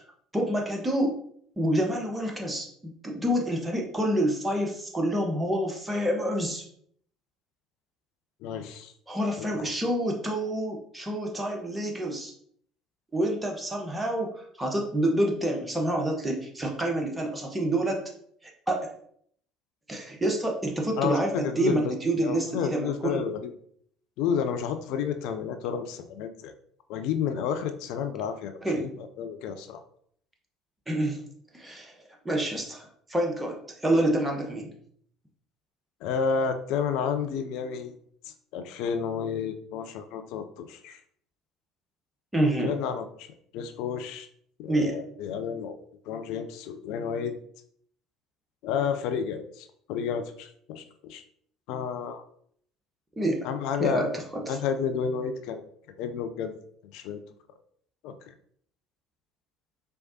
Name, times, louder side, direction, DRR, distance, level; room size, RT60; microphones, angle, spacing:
voice 1, 0.3-1.2 1.6-2.7 3.0-6.6 9.1-12.3 13.1-18.0 18.7-18.9 19.9-23.3 28.6-28.9 30.9-31.2 31.5-31.9 32.2-33.6 33.8-34.7 42.3-42.7 44.7-45.0 53.2-53.4 53.8-54.6, right 1 dB, 10° right, 1 dB, 1.0 m, -27 dB
voice 2, 8.4-8.9 9.4-9.8 21.0-21.2 21.4-21.9 22.2-23.5 24.2-26.5 26.9-29.8 36.0-38.0 38.5-41.0 42.6-44.3 44.6-45.8 46.1-47.3 48.6-51.2 51.7-52.2 53.4-54.1 54.5-55.6 56.0-56.6 56.9-57.2 58.0-58.1, left 7 dB, 60° left, 7 dB, 0.4 m, -31 dB
4.5 x 3.3 x 2.7 m, 0.64 s
figure-of-eight pair, 60°, 0 cm